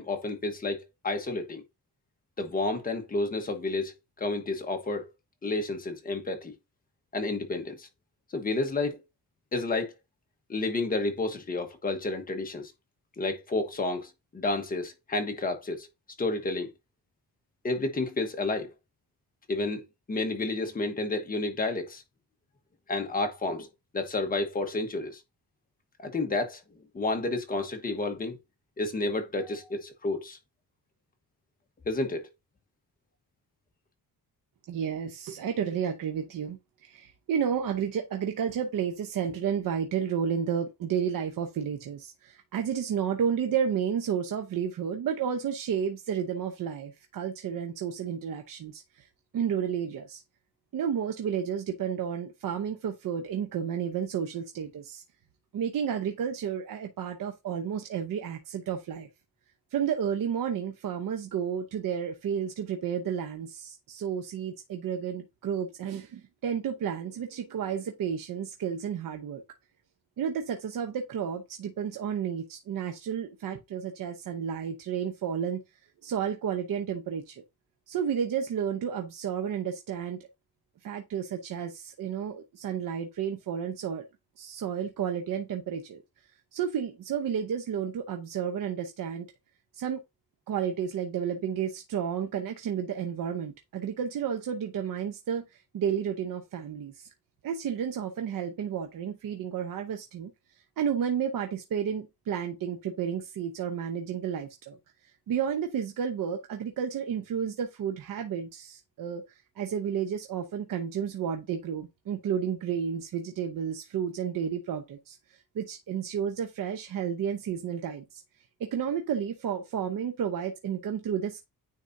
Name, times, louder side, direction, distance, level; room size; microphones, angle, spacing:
voice 1, 0.0-1.6 2.4-5.1 5.4-6.5 7.1-7.9 8.3-9.0 9.5-9.9 10.5-12.7 13.2-15.9 16.2-16.7 17.6-18.7 19.5-19.8 20.1-22.0 22.9-23.7 23.9-25.2 26.0-26.6 26.9-28.4 28.8-30.4 31.9-32.3, left 2 dB, 20° left, 1.2 m, -30 dB
voice 2, 34.7-49.1 49.3-50.2 50.7-55.0 55.5-59.1 59.7-69.4 70.2-75.6 76.0-77.4 77.9-80.3 80.8-84.0 84.4-86.0 86.5-89.3 89.7-90.0 90.5-95.4 95.7-97.1 97.4-100.3 100.8-104.8 105.3-109.2 109.6-118.2 118.6-121.4, right 8 dB, 60° right, 0.8 m, -31 dB
9.4 x 4.0 x 2.6 m
wide cardioid pair, 175°, 38 cm